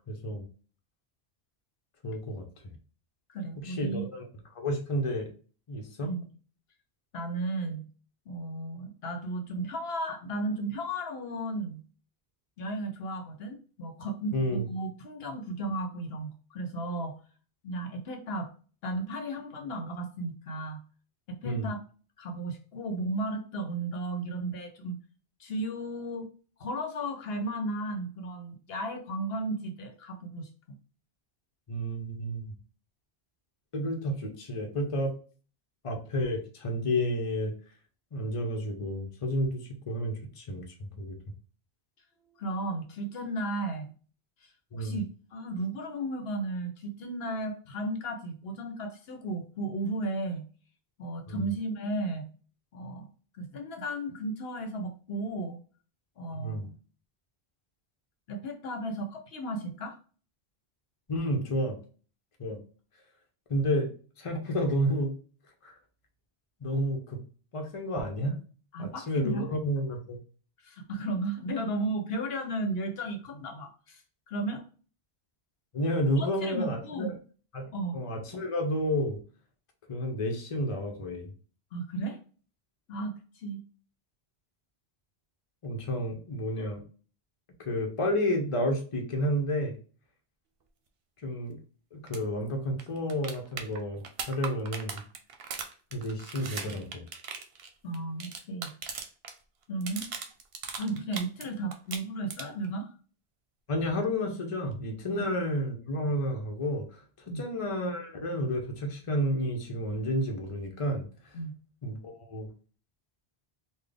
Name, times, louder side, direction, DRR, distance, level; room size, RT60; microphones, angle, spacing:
voice 1, 0.1-0.4 2.0-2.7 3.6-4.2 4.5-5.3 5.7-6.1 14.3-14.6 21.4-21.7 31.7-32.5 33.7-35.2 35.8-37.5 38.1-41.2 44.7-45.0 51.3-51.5 56.3-56.7 61.1-61.8 62.4-62.6 63.5-65.2 65.6-65.7 66.6-67.2 67.5-68.4 68.8-70.2 75.7-77.2 77.5-79.2 79.9-81.3 85.6-86.8 87.6-89.8 91.2-91.6 91.9-95.0 95.9-97.0 103.7-111.3 111.8-112.5, equal, 35° left, 3 dB, 0.8 m, -31 dB
voice 2, 3.3-4.1 6.0-6.3 7.1-7.8 8.3-11.8 12.6-17.2 17.6-18.5 18.8-20.8 21.3-21.8 22.2-25.0 25.4-26.3 26.6-30.8 42.4-43.9 44.7-45.0 45.3-50.4 51.0-52.3 52.7-53.1 53.3-55.6 56.2-56.7 58.3-60.0 68.7-69.5 70.6-74.0 74.3-74.6 76.1-77.1 77.7-78.0 81.7-82.2 82.9-83.6 97.8-98.7 99.7-100.0 100.8-102.9 105.1-105.2 107.3-107.4 111.3-111.5, right 1 dB, 70° left, 5 dB, 0.9 m, -34 dB
sound 1, 92.1-92.2 92.5-92.6 92.8-99.3 99.6-101.5 101.7-102.7 104.7-104.8, right 5 dB, 70° right, 0.9 m, -39 dB
3.9 x 2.3 x 3.4 m, 0.38 s
omnidirectional pair, 1.1 m